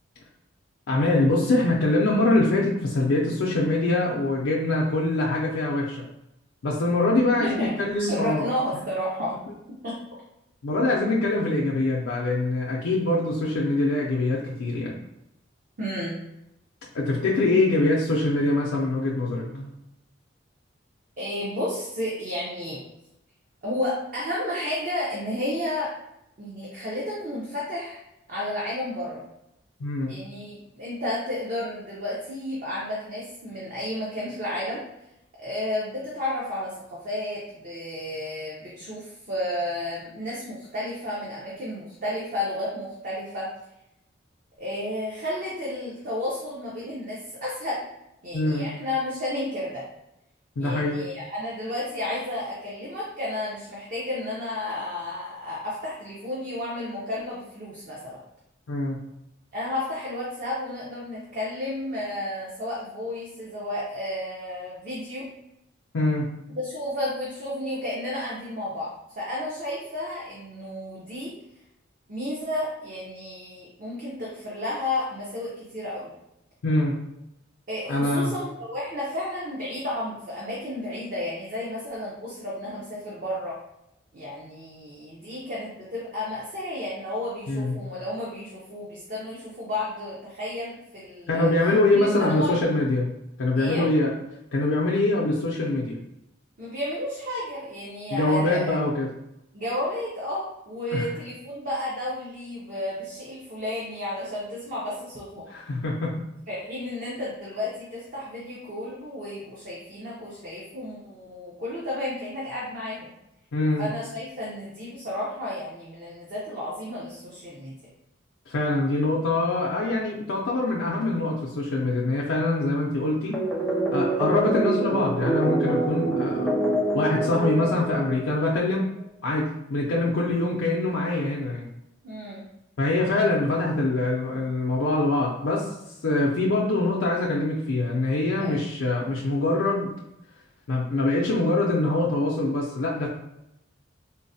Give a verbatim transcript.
أمان، بص احنا اتكلمنا المرة اللي فاتت في سلبيات السوشيال ميديا وجبنا كل حاجة فيها وحشة. بس المرة دي بقى عايزين نتكلم اه شرحناها الصراحة. المرة دي عايزين نتكلم في الإيجابيات بقى، لأن أكيد برضه السوشيال ميديا ليها إيجابيات كتير يعني. امم تفتكري إيه إيجابيات السوشيال ميديا مثلا من وجهة نظرك؟ إيه، بص يعني هو أهم حاجة إن هي يعني خلتك منفتح على العالم بره. امم يعني أنت تقدر دلوقتي يبقى عندك ناس من أي مكان في العالم، آه، بتتعرف على ثقافات، ب- بتشوف آه، ناس مختلفة من أماكن مختلفة، لغات مختلفة. آه، خلت التواصل ما بين الناس أسهل. يعني امم احنا مش هننكر ده. ده حقيقي. يعني انا دلوقتي عايزة اكلمك، انا مش محتاجة ان انا افتح تليفوني واعمل مكالمة بفلوس مثلا. امم انا هفتح الواتساب ونقدر نتكلم، آه، سواء فويس سواء آه، فيديو. امم بشوفك وتشوفني وكأننا قاعدين مع بعض. فانا شايفة انه دي ميزة يعني ممكن تغفر لها مساوئ كتيرة قوي. امم إيه، خصوصا أنا لو احنا فعلا بعيد عن في اماكن بعيدة، يعني زي مثلا اسرة ابنها مسافر بره. يعني دي كانت بتبقى مأساة، يعني لا هو مم. بيشوفهم ولا هما بيشوفوه، بيستنوا يشوفوا بعض. تخيل في كانوا ال بيعملوا إيه في مثلا قبل الزمن. السوشيال ميديا؟ كانوا بيعملوا ايه إيه؟ كانوا بيعملوا إيه قبل السوشيال ميديا؟ ما بيعملوش حاجة يعني. جوابات بقى وكده. جوابات، اه، وتليفون بقى دولي ب- بالشيء الفلاني علشان تسمع بس صوتهم. في حين ان انت دلوقتي تفتح فيديو كول ويبقوا شايفينك وشايفهم وكله تمام كأنك قاعد معاهم. امم فانا شايفة ان دي بصراحة يعني من الميزات العظيمة للسوشيال ميديا. فعلا دي نقطة، آه، يعني تعتبر من أهم النقط في السوشيال ميديا، إن هي فعلا زي ما أنتي قلتي آه، قربت الناس لبعض. يعني أنا ممكن أكون آه، واحد صاحبي مثلا في أمريكا، أنا بكلمه عادي، بنتكلم كل يوم كأنه معايا هنا يعني. امم فهي فعلا فتحت ال- ال- الموضوع لبعض. بس آه، في برضه نقطة عايز أكلمك فيها، إن هي ايوه. مش آه، مش مجرد، ما ما بقتش مجرد إن هو تواصل بس، لا ده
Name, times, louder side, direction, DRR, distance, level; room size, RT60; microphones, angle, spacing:
voice 1, 0.9-6.1 6.6-8.5 10.6-14.9 16.9-19.8 29.8-30.1 48.3-48.7 50.6-51.1 58.7-59.0 65.9-66.3 76.6-77.0 77.9-78.3 87.5-87.8 91.3-93.1 93.4-94.1 94.5-96.0 98.1-99.1 100.9-101.1 105.5-106.1 113.5-113.9 118.5-123.4 123.9-126.5 126.9-128.8 129.2-131.7 132.8-135.7 136.0-139.9 140.7-143.1, left 2 dB, 85° left, -4 dB, 0.4 m, -24 dB
voice 2, 7.2-9.4 9.8-10.0 15.8-16.1 21.2-22.8 23.6-25.9 26.4-28.0 28.3-29.2 30.1-34.8 35.4-43.5 44.6-47.8 48.2-49.9 50.6-58.2 59.5-65.3 66.5-71.3 72.1-76.1 77.7-83.6 84.1-91.5 91.9-92.7 93.6-93.9 96.6-98.8 99.5-105.5 106.5-113.1 113.8-117.7 132.0-132.4 138.4-138.6, left 1 dB, 45° right, -6 dB, 0.6 m, -32 dB
sound 1, 123.3-128.5, right 2 dB, ahead, 0.5 m, -26 dB
3.8 x 2.0 x 2.6 m, 0.86 s
head